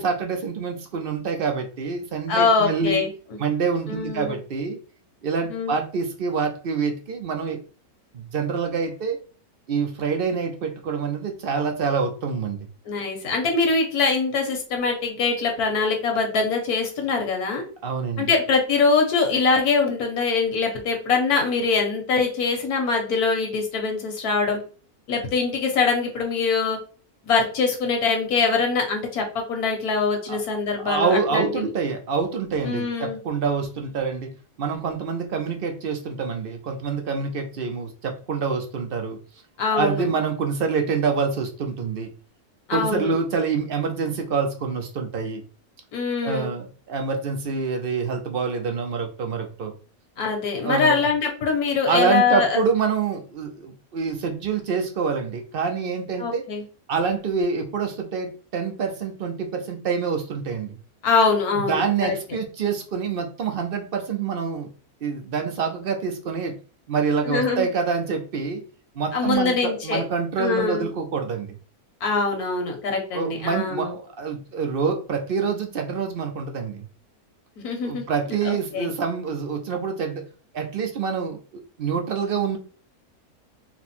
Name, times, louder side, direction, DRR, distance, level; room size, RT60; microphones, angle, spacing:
voice 1, 0.0-3.0 3.4-4.8 5.2-7.6 8.1-9.2 9.7-12.6 17.8-18.3 30.3-30.4 30.8-34.3 34.6-39.2 39.7-42.1 42.7-45.4 46.2-49.7 50.6-51.1 51.9-56.5 56.9-60.8 61.5-64.7 65.0-66.6 66.9-68.6 68.9-71.6 73.1-76.8 77.8-80.2 80.5-82.6, right 5 dB, 55° right, 4 dB, 0.6 m, -26 dB
voice 2, 2.3-3.1 3.9-4.3 5.5-5.7 12.8-17.6 18.2-24.6 25.1-26.8 27.2-31.7 32.6-33.2 39.6-40.1 42.7-43.1 45.9-46.5 50.2-52.6 56.2-56.6 61.0-62.1 67.2-67.7 69.1-70.0 70.4-70.9 72.0-73.9 77.6-78.0 78.4-78.9, left 4 dB, 80° left, 2 dB, 1.6 m, -23 dB
4.2 x 2.2 x 4.2 m, 0.39 s
omnidirectional pair, 1.6 m